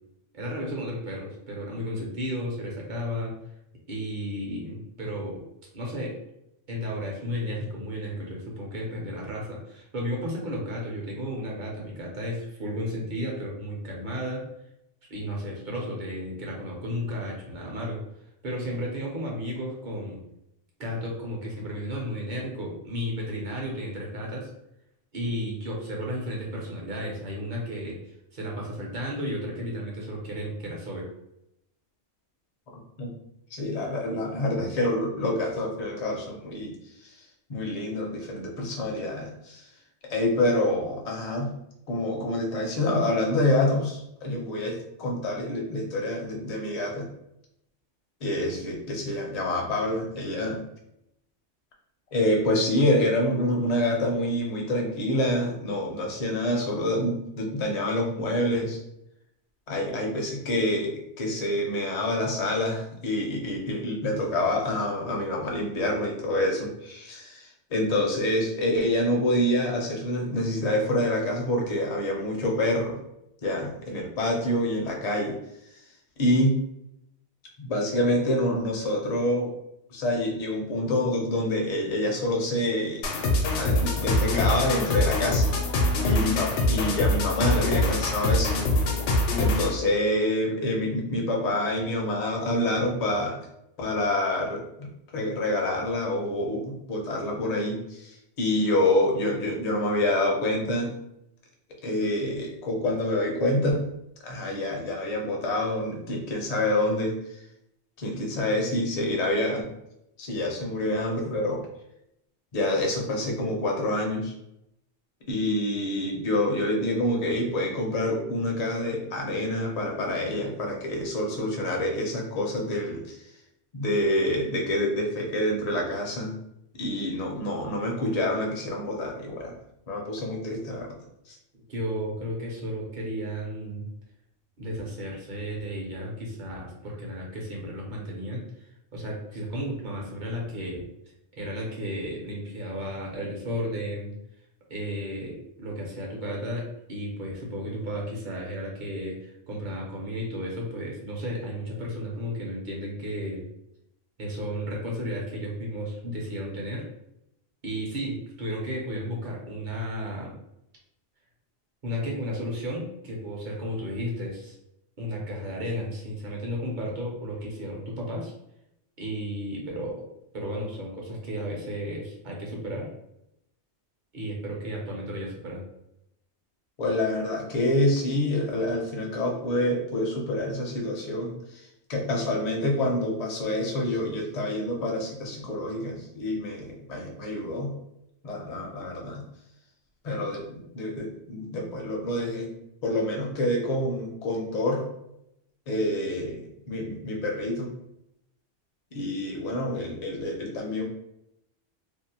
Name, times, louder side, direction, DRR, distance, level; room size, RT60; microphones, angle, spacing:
voice 1, 0.3-3.3 3.9-5.4 5.7-6.2 6.7-14.5 15.1-18.0 18.4-20.2 20.8-24.5 25.1-28.0 28.3-31.1 131.7-133.8 134.6-138.4 138.9-140.8 141.3-144.1 144.7-153.5 154.2-156.9 157.6-160.3 161.8-164.5 165.0-168.3 169.0-170.1 170.3-172.9 174.1-175.6, equal, 50° right, -3 dB, 0.8 m, -33 dB
voice 2, 33.5-36.7 37.0-37.2 37.5-39.6 40.1-41.5 41.9-47.1 48.2-50.6 52.1-58.8 59.7-73.0 73.4-75.3 76.2-76.6 77.6-79.5 79.9-83.0 83.6-85.5 86.1-88.5 89.4-93.4 93.8-98.1 98.4-100.9 101.8-103.9 104.2-107.2 108.0-109.7 110.2-111.6 112.5-114.3 115.3-123.2 123.7-126.4 126.8-129.6 129.9-131.0 131.3-131.4 176.8-187.7 188.2-189.2 190.0-192.5 192.8-194.9 195.7-197.7 198.9-200.8, left 1 dB, 45° left, 0 dB, 0.5 m, -27 dB
sound 1, 83.0-89.8, left 2 dB, 90° left, 0.9 m, -24 dB
2.6 x 2.1 x 2.7 m, 0.80 s
omnidirectional pair, 1.2 m